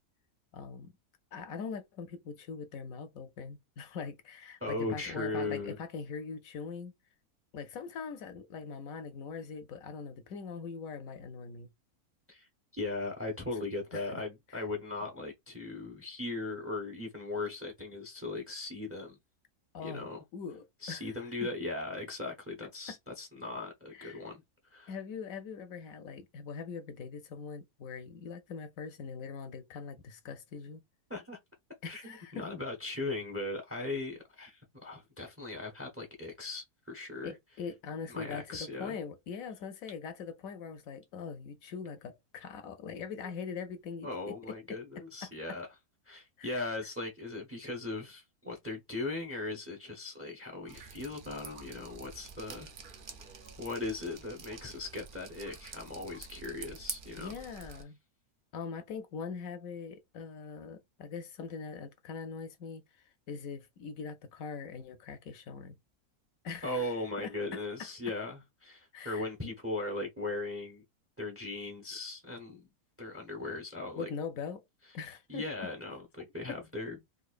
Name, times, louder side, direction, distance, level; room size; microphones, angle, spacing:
voice 1, 0.5-0.9 1.3-6.9 7.5-11.7 13.9-14.2 14.5-14.7 19.7-21.5 22.9-23.0 23.9-24.2 24.9-30.8 31.8-32.5 37.2-44.4 44.7-44.8 45.2-45.6 46.4-46.7 57.2-58.0 58.5-65.8 66.4-66.9 67.2-67.6 68.9-69.5 74.0-74.6 74.9-75.4 76.2-76.6, left 5 dB, 70° left, 0.9 m, -42 dB
voice 2, 4.6-5.8 12.3-19.2 19.8-20.2 20.8-24.4 24.7-24.9 31.1-31.4 31.8-37.3 38.1-39.0 43.2-43.3 44.0-45.7 46.1-52.7 53.6-57.3 66.6-70.8 71.2-72.7 73.0-74.1 75.3-77.0, left 2 dB, 15° right, 0.5 m, -38 dB
Drip, 50.7-57.8, right 5 dB, 70° right, 0.5 m, -47 dB
4.0 x 2.4 x 2.4 m
omnidirectional pair, 1.6 m